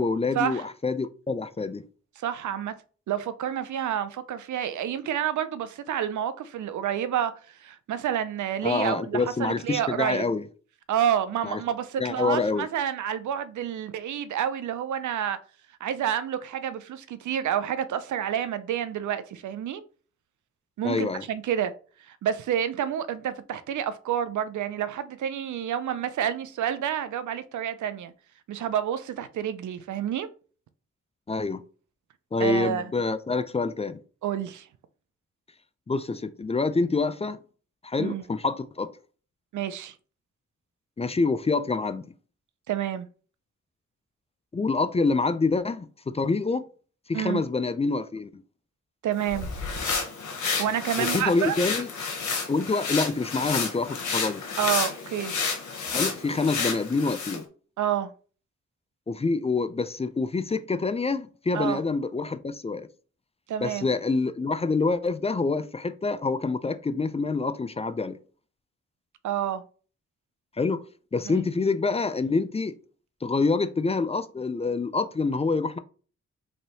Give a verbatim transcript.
وأولادي صح. وأحفادي وأولاد أحفادي. صح عامةً، لو فكّرنا فيها نفكّر فيها يمكن أنا برضه بصّيت على المواقف القريّبة مثلًا ليّا آه، أو آه، أنتِ اللي بس ما حصلت عرفتيش ليّا ترجعي قريّب. أوي، آه، ما ما ما ما عرفتيش ترجعي ورا بصّيتلهاش أوي. مثلًا على البُعد البعيد أوي، اللي هو أنا عايزة أملك حاجة بفلوس كتير أو حاجة تأثّر عليّا ماديًا دلوقتي، فاهمني؟ ممكن أيوه، أيوه. عشان كده، بس أنت مو أنت فتّحت لي أفكار برضه، يعني لو حد تاني يومًا ما سألني السؤال ده هاجاوب عليه بطريقة تانية، مش هابقى بابُص تحت رجلي، فاهمني؟ أيوه. آآ طيب أسألِك سؤال تاني. قُل لي. بُصّي يا ستّي، دلوقتي أنتِ واقفة حلو، إمم. في محطة قطر. ماشي. ماشي، وفي قطر معدّي. تمام. والقطر اللي معدّي ده في طريقه في إمم. خمس بني آدمين واقفين. تمام. وأنا كمان وفي طريق واقفة؟ تاني وأنتِ وا لأ أنتِ مش معاهم، أنتِ واقفة بتتفرّجي. آه، أوكي. حلو، في خمس بني آدمين واقفين. آه. وفي و بس وفي سِكّة تانية فيها بني آه. آدم ب واحد بس واقف، بس تمام. ال الواحد اللي واقف ده هو واقف في حتّة هو كان متأكد مِيّة في المِيّة إن القطر مش هيعدّي عليه. آه. حلو، بس أنتِ في ماشي. إيدِك بقى إن أنتِ تغيّري اتجاه القص ال القطر إن هو يروح ن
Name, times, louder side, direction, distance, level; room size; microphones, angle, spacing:
voice 1, 0.0-1.8 8.6-10.5 11.4-11.6 12.0-12.7 20.8-21.2 31.3-31.6 32.3-34.0 35.9-37.4 37.8-38.9 41.0-42.1 44.5-46.6 47.1-48.4 51.0-51.9 52.5-54.4 55.9-57.5 59.1-62.9 63.6-68.2 70.6-70.8 71.1-72.7 73.2-75.8, left 3 dB, 20° left, 0.4 m, -26 dB
voice 2, 2.2-2.8 3.1-7.3 7.6-10.3 10.9-15.4 15.8-19.8 20.8-21.7 22.1-28.1 28.5-30.3 32.4-32.9 34.2-34.7 38.0-38.2 39.5-39.9 42.7-43.1 47.1-47.4 49.0-49.5 50.6-51.6 54.6-55.4 57.8-58.1 61.5-61.8 63.5-63.9 69.2-69.6 71.2-71.4, right 9 dB, 90° right, 0.5 m, -29 dB
sound 1, 49.2-57.4, left 5 dB, 85° left, 0.9 m, -30 dB
3.2 x 2.7 x 4.0 m
cardioid pair, 65°, 29 cm